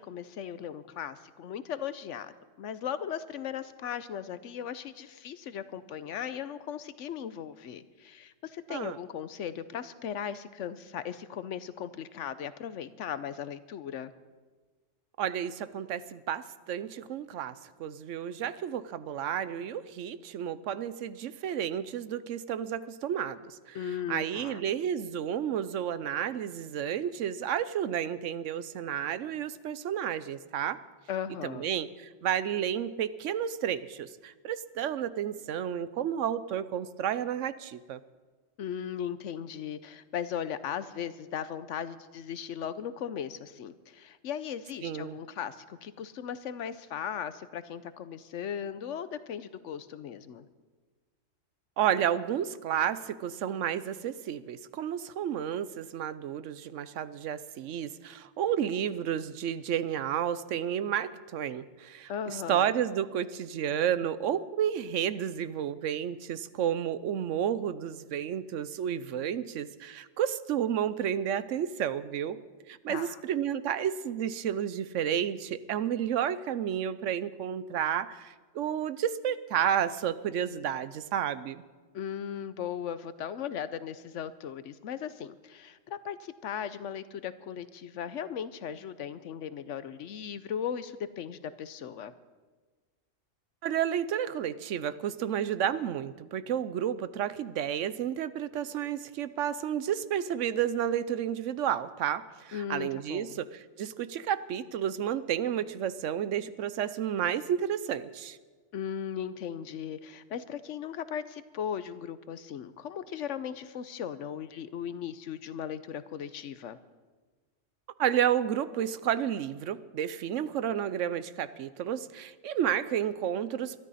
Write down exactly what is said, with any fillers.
Comecei a ler um clássico muito elogiado, mas logo nas primeiras páginas ali eu achei difícil de acompanhar e eu não consegui me envolver. Você tem Hã. algum conselho para superar esse cansa esse começo complicado e aproveitar mais a leitura? Olha, isso acontece bastante com clássicos, viu? Já que o vocabulário e o ritmo podem ser diferentes do que estamos acostumados. Hum, Aí, tá. ler resumos ou análises antes ajuda a entender o cenário e os personagens, tá? E Aham. também vale ler em pequenos trechos, prestando atenção em como o autor constrói a narrativa. Hum, entendi. Mas olha, às vezes dá vontade de desistir logo no começo, assim. E aí, existe Sim. algum clássico que costuma ser mais fácil para quem está começando ou depende do gosto mesmo? Olha, alguns clássicos são mais acessíveis, como os romances maduros de Machado de Assis ou livros de Jane Austen e Mark Twain. Aham. Histórias do cotidiano ou com enredos envolventes, como O Morro dos Ventos Uivantes, costumam prender a atenção, viu? Mas Tá. experimentar esses estilos diferentes é o melhor caminho para encontrar o despertar a sua curiosidade, sabe? Hum, boa, vou dar uma olhada nesses autores. Mas assim, para participar de uma leitura coletiva realmente ajuda a entender melhor o livro, ou isso depende da pessoa? Olha, a leitura coletiva costuma ajudar muito, porque o grupo troca ideias e interpretações que passam despercebidas na leitura individual, tá? Hum, Além tá bom. disso, discutir capítulos mantém a motivação e deixa o processo mais interessante. Hum, entendi. Mas para quem nunca participou de um grupo assim, como que geralmente funciona o, ili- o início de uma leitura coletiva? Olha, o grupo escolhe o livro, define um cronograma de capítulos e marca encontros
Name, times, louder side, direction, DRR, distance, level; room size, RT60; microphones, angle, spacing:
voice 1, 0.0-14.1 23.7-24.6 31.1-31.7 38.6-50.5 62.1-62.7 72.9-73.2 81.9-92.1 102.5-103.4 108.7-116.8, left 8 dB, 80° left, 14 dB, 1.1 m, -37 dB
voice 2, 15.2-17.5 17.8-23.8 24.1-30.8 31.4-38.0 44.8-45.2 51.8-72.4 72.7-81.6 93.6-108.4 118.0-123.8, right 9 dB, 85° right, 15 dB, 1.0 m, -31 dB
22.0 x 13.0 x 4.2 m, 1.4 s
omnidirectional pair, 1.2 m